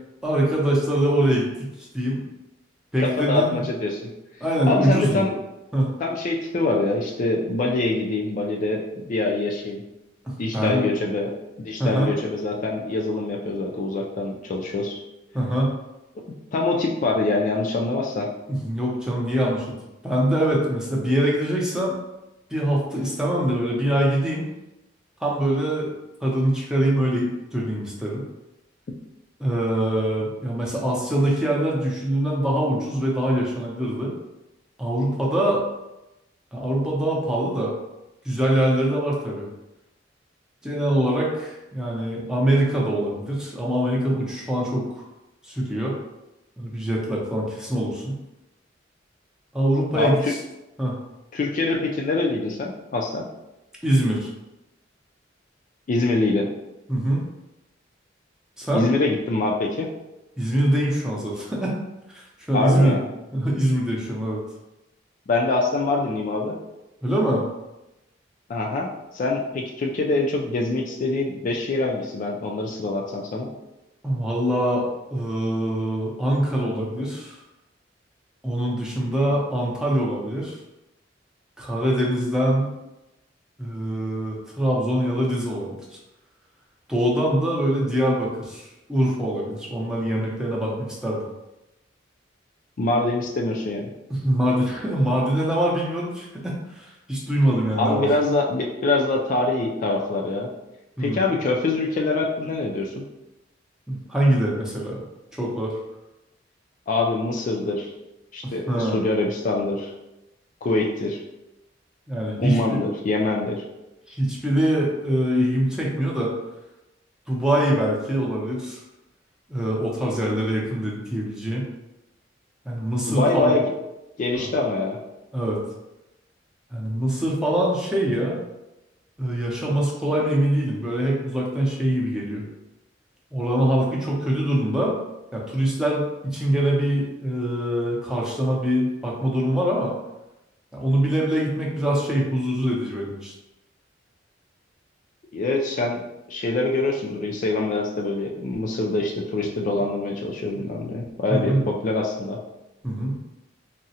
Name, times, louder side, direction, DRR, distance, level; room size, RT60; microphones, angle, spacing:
voice 1, 0.2-2.2 2.9-3.6 4.4-5.2 5.7-5.9 10.2-10.9 11.8-12.1 15.3-15.8 18.5-19.8 20.0-22.0 22.5-24.5 25.2-25.9 26.2-28.3 29.4-34.1 34.8-35.6 36.5-37.7 38.2-39.5 40.6-45.0 45.4-46.0 46.6-48.2 49.5-50.4 50.8-50.9 53.8-54.3 56.9-57.2 58.6-58.9 60.4-61.7 62.4-63.0 63.3-64.4 67.0-67.4 74.0-77.4 78.4-80.6 81.6-82.7 83.6-85.8 86.9-91.2 94.1-98.1 101.0-101.3 103.9-105.0 105.4-105.7 108.4-109.0 112.1-112.8 114.1-116.3 117.3-118.8 119.5-121.7 122.6-123.5 124.3-124.5 125.3-125.6 126.7-128.4 129.2-132.4 133.3-135.0 135.3-139.9 140.7-143.3 151.3-151.6 152.8-153.2, right 1 dB, 5° right, -4 dB, 0.6 m, -23 dB
voice 2, 3.2-4.1 4.7-5.4 6.0-9.8 10.4-15.0 16.2-16.3 16.5-18.3 49.9-50.1 51.3-53.3 55.9-56.5 58.7-59.9 62.5-63.0 65.3-66.5 68.5-68.9 69.1-73.5 92.8-93.9 97.7-100.5 101.0-103.0 106.9-107.9 108.3-109.9 110.6-111.2 112.4-113.6 123.1-123.6 124.2-125.0 145.3-146.0 146.3-152.4, left 2 dB, 45° left, 0 dB, 0.3 m, -24 dB
3.6 x 2.0 x 2.7 m, 0.96 s
head